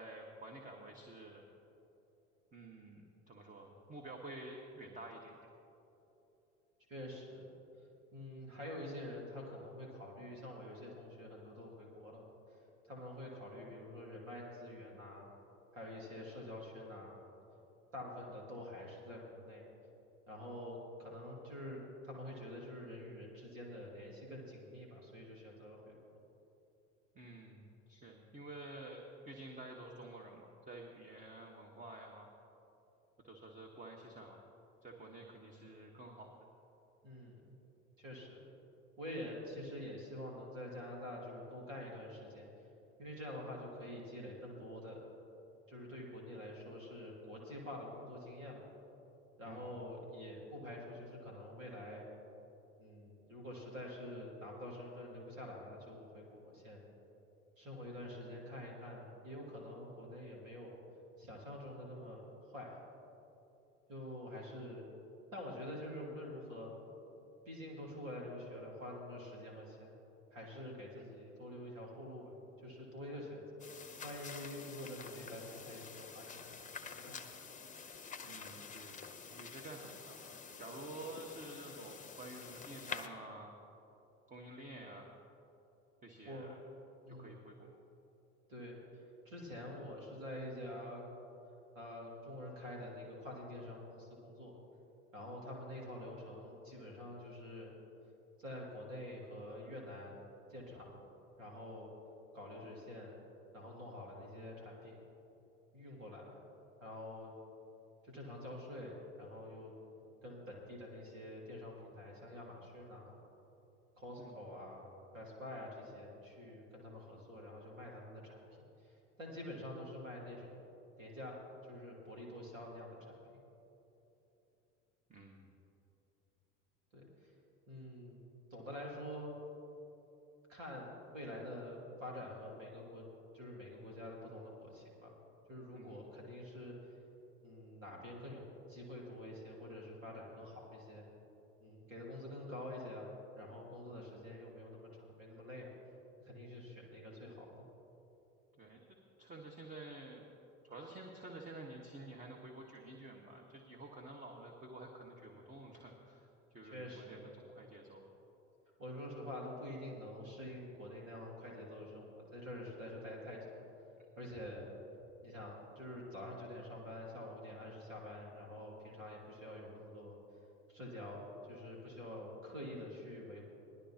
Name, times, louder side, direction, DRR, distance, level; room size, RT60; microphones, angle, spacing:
voice 1, 0.0-1.4 2.5-5.4 27.1-32.3 33.2-34.4 34.8-36.3 49.4-49.7 78.2-83.5 84.3-85.2 86.0-86.6 87.1-87.7 114.2-114.4 125.1-125.5 135.7-136.0 148.6-148.8 149.2-150.3 150.6-156.3 156.5-158.1, right 2 dB, 20° right, 1 dB, 1.4 m, -50 dB
voice 2, 6.9-7.5 8.1-12.6 12.8-15.2 15.7-17.2 17.9-19.6 20.3-26.0 37.0-37.6 38.0-38.4 39.0-42.5 43.0-45.0 45.7-48.6 49.4-52.1 52.8-56.9 57.6-60.7 61.2-62.8 63.9-64.8 65.3-66.7 67.5-69.9 70.3-72.3 72.6-73.6 74.0-77.2 86.3-86.6 87.0-87.3 88.5-88.8 89.2-91.0 91.7-94.6 95.1-97.7 98.4-100.2 100.5-101.0 101.4-101.9 102.3-103.2 103.5-105.0 105.7-106.4 106.8-107.3 108.0-109.7 110.2-113.1 114.0-114.8 115.1-118.4 118.8-120.5 121.0-123.4 126.9-127.3 127.7-128.2 128.5-129.4 130.5-133.1 133.3-135.1 135.5-136.7 137.4-141.0 141.6-145.7 146.2-147.7 156.6-157.3 158.8-163.6 164.2-164.7 165.2-170.2 170.7-173.4, left 1 dB, 90° right, -2 dB, 2.5 m, -47 dB
sound 1, 73.6-83.1, left 6 dB, 20° left, 0.9 m, -49 dB
19.0 x 12.0 x 2.9 m, 3.0 s
hypercardioid pair, 75°, 38 cm